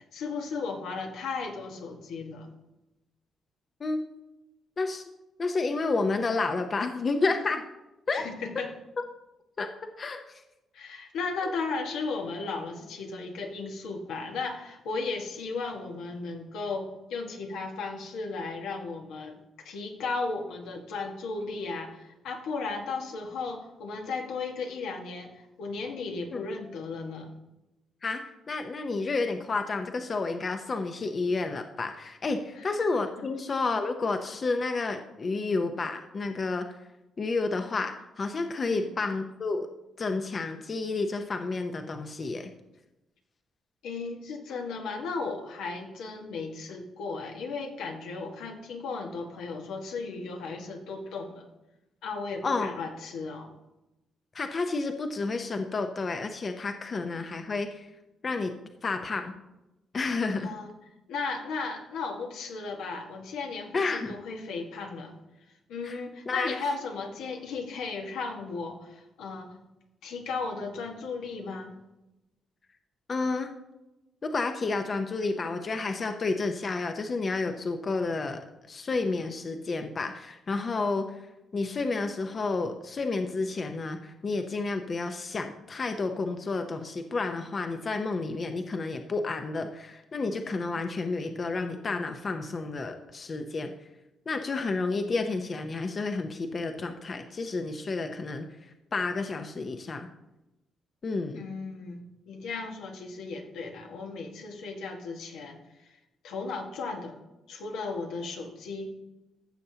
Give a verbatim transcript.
是不是我滑了太多手机了？嗯，那是那是因为我们都老了吧？那那当然是我们老了是其中一个因素吧。那我也希望我们能够用其他方式来让我们提高我们的专注力啊啊，不然到时候我们再多一个一两年，我连你也不嗯，认得了呢。哈，那那你就有点夸张，这个时候我应该要送你去医院了吧？哎，但是我听说哦，如果吃那个鱼油吧，那个鱼油的话，好像可以帮助增强记忆力这方面的东西耶。诶，是真的吗？那我还真没吃过诶，因为感觉我看听过很多朋友说吃鱼油还会生痘痘的啊，我也不敢哦，乱吃哦。它它其实不只会生痘痘诶，而且它可能还会让你发胖。嗯，那那那我不吃了吧，我现在连呼吸都会肥胖了。嗯，那你那还有什么建议可以让我呃提高我的专注力吗？嗯，如果要提高专注力吧，我觉得还是要对症下药，就是你要有足够的睡眠时间吧。然后你睡眠的时候，睡眠之前呢，你也尽量不要想太多工作的东西，不然的话，你在梦里面你可能也不安乐，那你就可能完全没有一个让你大脑放松的时间，那就很容易第二天起来你还是会很疲惫的状态，即使你睡了可能八个小时以上。嗯。嗯，你这样说其实也对啦。我每次睡觉之前，头脑转的除了我的手机。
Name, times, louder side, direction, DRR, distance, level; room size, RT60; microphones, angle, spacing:
voice 1, 0.0-2.5 8.1-8.7 10.7-27.3 32.6-32.7 33.2-33.3 38.6-38.9 43.8-51.4 52.0-53.5 60.4-60.7 61.1-65.2 65.7-69.6 70.0-71.8 101.3-106.0 106.2-107.2 107.5-108.9, left 4 dB, 85° left, 2 dB, 1.4 m, -35 dB
voice 2, 5.4-7.6 8.1-8.3 9.6-9.7 10.0-10.4 11.4-11.5 26.3-26.5 28.0-36.8 37.2-39.7 40.0-42.5 52.4-52.7 54.3-57.9 58.2-58.5 58.8-59.3 59.9-60.5 63.7-64.2 65.8-66.0 66.3-66.6 73.1-73.5 74.2-78.4 78.7-81.2 81.5-93.7 94.3-100.1 101.0-101.4, left 3 dB, 40° left, 6 dB, 0.7 m, -30 dB
15.0 x 6.6 x 2.8 m, 0.96 s
cardioid pair, 90°, 0 cm